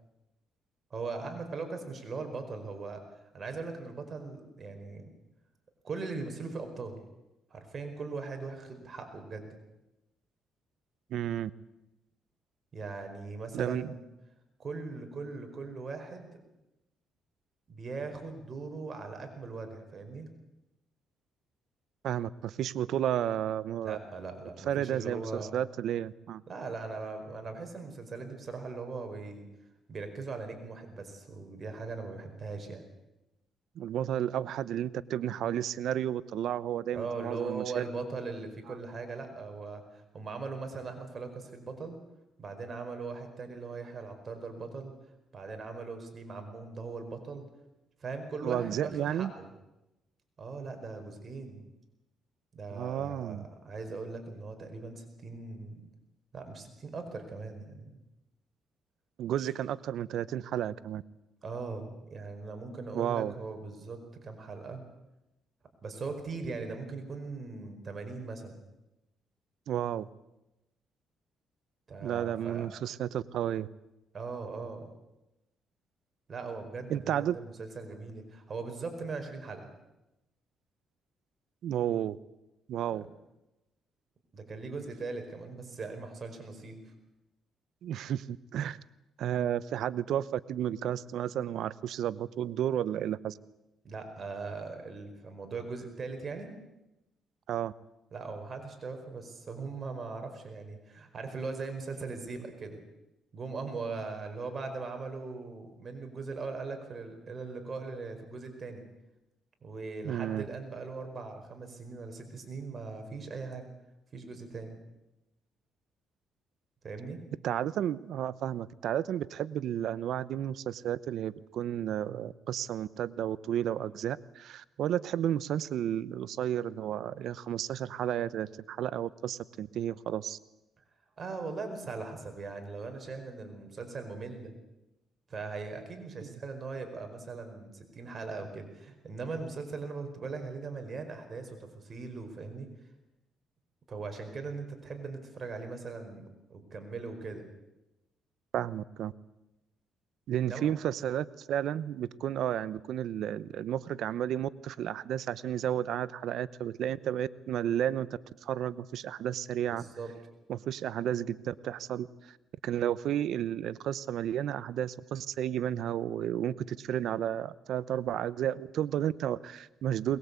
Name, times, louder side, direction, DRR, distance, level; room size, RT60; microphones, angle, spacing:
voice 1, 0.9-3.0 3.3-5.1 5.8-7.0 7.5-9.5 12.7-14.0 14.6-16.4 17.7-20.3 23.8-25.5 26.5-29.5 29.9-32.8 36.9-42.0 42.4-44.9 45.3-47.4 48.0-49.5 50.4-51.6 52.5-55.8 56.3-57.9 59.2-59.5 61.4-64.8 65.8-68.6 71.9-72.7 74.1-74.9 76.3-79.6 82.9-83.0 84.3-86.8 93.8-96.5 98.1-102.8 103.3-108.8 109.6-113.7 114.1-114.8 116.8-117.2 131.2-134.5 135.3-142.7 143.9-147.5 150.4-150.7 159.7-160.1, right 4 dB, 40° right, 6 dB, 4.9 m, -40 dB
voice 2, 11.1-11.5 13.5-13.9 22.0-24.0 24.7-26.4 33.8-37.8 48.4-49.3 52.7-53.4 59.2-61.0 62.9-63.3 69.7-70.1 72.0-73.7 76.9-77.4 81.6-82.2 82.7-83.1 87.8-88.8 89.2-93.4 97.5-97.7 110.0-110.4 117.4-130.4 148.5-149.1 150.3-158.1 158.4-159.8 160.5-162.4 162.6-170.2, right 10 dB, 75° right, 18 dB, 0.8 m, -32 dB
21.5 x 20.5 x 8.3 m, 0.96 s
cardioid pair, 90°, 0 cm